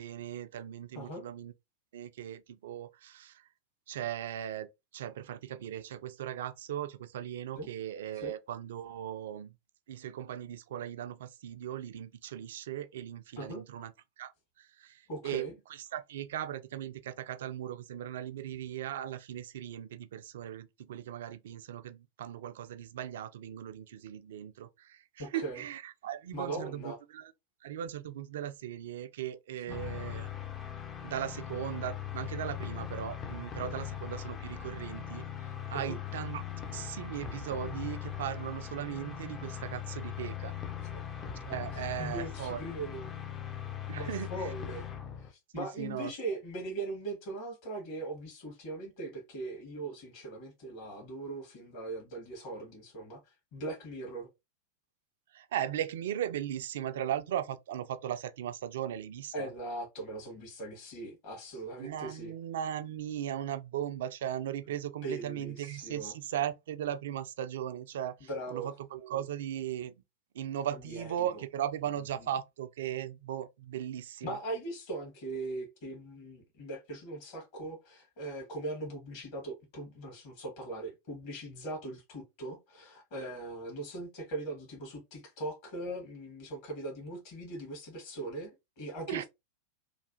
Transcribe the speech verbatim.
bene, talmente Mhm. emotivamente bene che tipo c'è, c'è, per farti capire, c'è questo ragazzo, c'è questo alieno Sì, che eh, sì. quando i suoi compagni di scuola gli danno fastidio, li rimpicciolisce e li infila Mhm. dentro una teca. Ok. E questa teca, praticamente che è attaccata al muro, che sembra una libreria, alla fine si riempie di persone, perché tutti quelli che magari pensano che fanno qualcosa di sbagliato vengono rinchiusi lì dentro. Ok. Arriva a un certo Madonna. punto della, arriva a un certo punto della serie che eh, dalla seconda, ma anche dalla prima però, mh, però dalla seconda sono più ricorrenti, hai Mhm. tantissimi episodi che parlano solamente di questa cazzo di teca. Cioè, è Non ci folle. credo. Ma folle. Sì, Ma sì, no. invece me ne viene in mente un'altra che ho visto ultimamente perché io sinceramente la adoro fin da- dagli esordi, insomma. Black Mirror. Eh, Black Mirror è bellissima, tra l'altro ha fatto- hanno fatto la settima stagione, l'hai vista? Esatto, me la sono vista che sì, assolutamente sì. Mamma mia, una bomba, cioè hanno ripreso completamente gli Bellissima. stessi set della prima stagione, cioè hanno Bravo. fatto qualcosa di Di innovativo che epico. però avevano già fatto, che, boh, Ma bellissimo. hai visto anche che mh, mi è piaciuto un sacco eh, come hanno pubblicitato, pu- non so parlare, pubblicizzato il tutto? Eh, non so se ti è capitato, tipo su TikTok mi, mi sono capitati molti video di queste persone, e anche il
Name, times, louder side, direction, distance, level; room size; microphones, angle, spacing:
voice 1, 0.0-1.5 1.9-3.4 3.9-4.7 4.9-9.5 9.9-13.9 14.2-14.3 14.6-27.3 27.6-30.3 31.0-35.3 35.7-36.4 36.7-40.5 41.5-42.7 43.9-44.5 45.5-46.1 55.3-59.5 61.8-69.9 70.3-74.4 89.1-89.2, right 11 dB, 60° right, 0.3 m, -38 dB
voice 2, 15.1-15.5 25.2-25.6 26.3-27.0 29.7-29.8 35.7-36.0 40.8-41.0 41.7-43.1 43.9-44.9 45.2-53.2 53.5-54.3 59.3-62.3 65.0-66.1 68.3-68.7 70.7-71.4 74.2-89.3, right 2 dB, 45° left, 1.4 m, -40 dB
sound 1, 29.7-45.3, left 9 dB, 30° left, 0.5 m, -40 dB
3.1 x 2.3 x 2.6 m
figure-of-eight pair, 90°, 0 cm